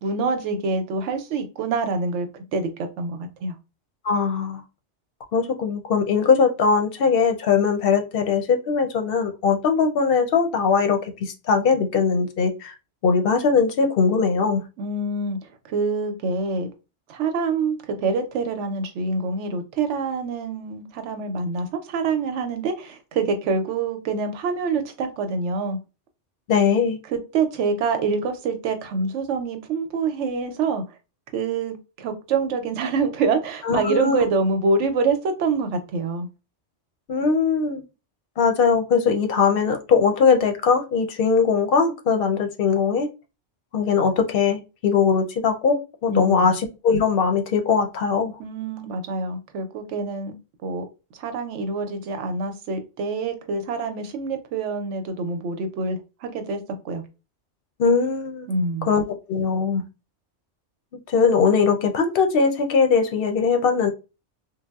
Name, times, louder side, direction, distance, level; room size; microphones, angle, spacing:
voice 1, 0.0-2.3 2.5-3.5 14.8-15.4 15.7-16.7 17.1-25.8 27.1-30.8 31.3-36.3 46.1-46.5 48.4-50.3 50.6-50.8 51.1-56.6 56.8-57.0 58.5-58.9, right 4 dB, 85° right, 0.9 m, -26 dB
voice 2, 4.0-4.6 5.3-12.7 13.0-14.6 26.5-27.0 33.6-34.3 37.1-37.8 38.4-43.1 43.7-48.3 57.8-58.5 58.9-59.0 59.3-59.8 61.1-63.9, left 5 dB, 60° left, 0.7 m, -20 dB
3.4 x 2.0 x 2.2 m
omnidirectional pair, 1.2 m